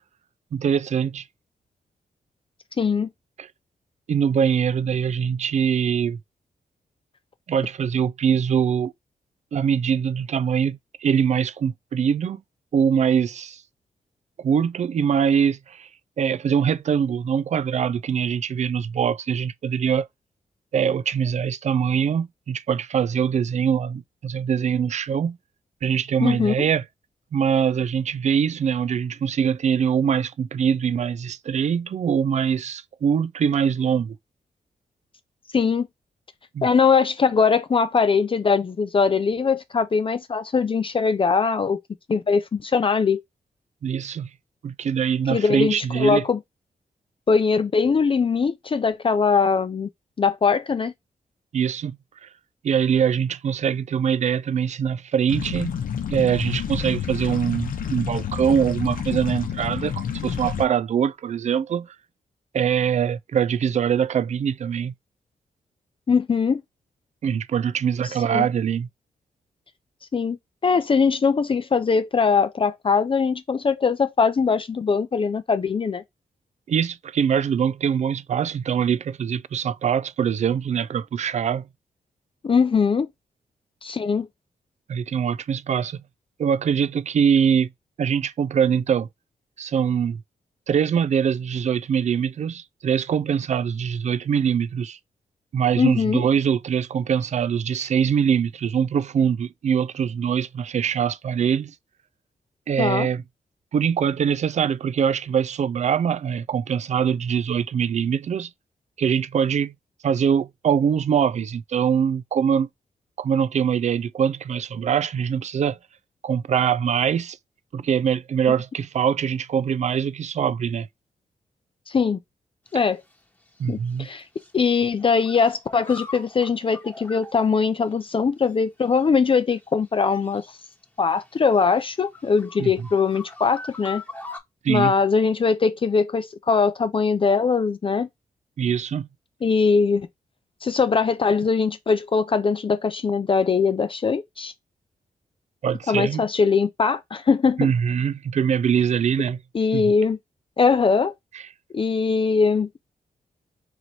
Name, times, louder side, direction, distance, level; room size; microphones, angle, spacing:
voice 1, 0.5-1.2 3.4-3.5 4.1-6.2 7.5-8.9 9.5-12.4 12.7-13.6 14.4-15.9 16.2-20.1 20.7-25.4 25.8-26.8 27.3-34.2 36.5-36.7 43.8-44.3 44.6-46.2 51.5-52.3 52.6-55.7 56.1-61.9 62.5-64.9 67.2-68.9 76.7-81.7 84.9-86.0 86.4-87.7 88.0-89.1 89.6-90.2 90.7-95.0 95.5-101.7 102.7-103.2 103.7-108.5 109.0-109.7 110.0-112.7 113.2-115.8 116.2-117.4 117.7-120.9 123.6-124.1 132.6-132.7 134.6-134.9 138.6-139.1 145.6-146.2 147.6-149.4 149.7-149.9, right 7 dB, 55° right, 0.4 m, -23 dB
voice 2, 2.8-3.1 26.2-26.7 35.5-35.9 36.6-41.8 42.1-43.2 45.3-46.4 47.3-49.9 50.2-50.9 66.1-66.6 68.0-68.5 70.1-70.4 70.6-76.0 82.4-83.1 83.8-84.3 95.8-96.2 102.8-103.1 121.9-122.2 122.7-123.0 123.7-124.2 124.5-130.4 131.0-134.0 134.7-138.1 139.4-140.1 140.6-144.5 145.9-147.7 149.5-150.2 150.6-151.1 151.7-152.7, left 5 dB, 35° left, 0.4 m, -21 dB
sound 1, 55.3-60.7, left 7 dB, 75° left, 0.8 m, -29 dB
sound 2, 122.7-123.2 123.5-124.5 124.8-128.1 128.4-128.5 128.8-130.7 131.1-134.4, left 3 dB, 10° left, 1.2 m, -42 dB
3.1 x 2.6 x 4.3 m
cardioid pair, 55°, 15 cm